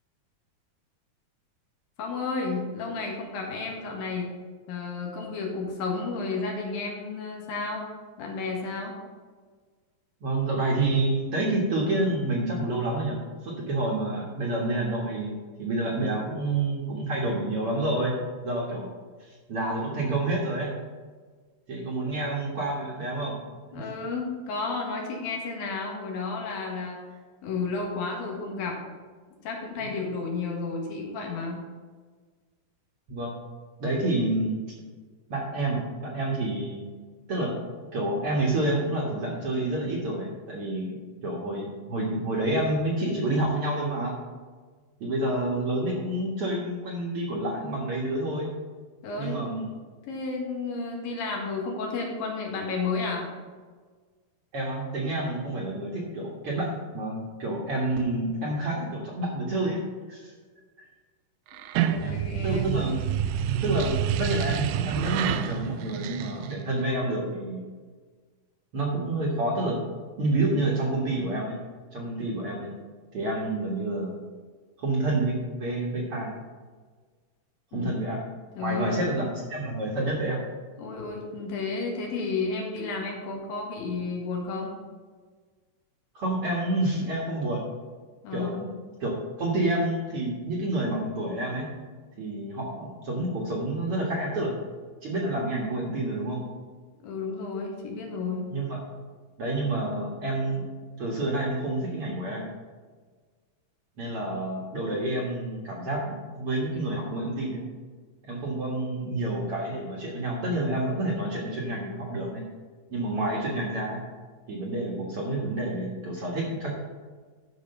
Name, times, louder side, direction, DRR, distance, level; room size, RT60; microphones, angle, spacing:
voice 1, 2.0-4.3 4.7-7.8 8.2-9.0 23.7-27.0 27.4-28.8 29.4-31.6 49.0-49.4 50.1-53.3 61.8-62.8 77.7-77.9 78.5-79.0 80.8-84.7 88.2-88.7 97.0-98.5, left 4 dB, 80° left, 0 dB, 3.4 m, -32 dB
voice 2, 10.2-18.2 18.4-18.9 19.2-20.7 21.7-23.4 23.7-23.8 29.8-29.9 33.1-33.3 33.8-34.6 35.3-36.8 37.3-37.6 37.9-41.0 41.2-44.2 45.0-48.5 49.2-49.7 54.5-56.7 56.9-59.8 60.1-60.3 60.8-60.9 62.0-62.2 62.4-63.0 63.6-67.6 68.7-69.8 70.2-71.6 71.9-72.7 73.1-74.2 74.8-76.3 77.7-78.2 78.6-80.4 86.2-87.7 88.3-88.7 89.0-91.7 92.2-94.5 95.0-96.4 98.5-98.8 99.4-100.6 101.0-102.5 104.0-107.6 108.2-112.5 112.9-114.0 114.5-116.7, right 2 dB, 50° right, -3 dB, 1.9 m, -28 dB
sound 1, 61.5-66.8, right 10 dB, 80° right, 2.2 m, -28 dB
12.5 x 5.1 x 5.3 m, 1.5 s
omnidirectional pair, 4.1 m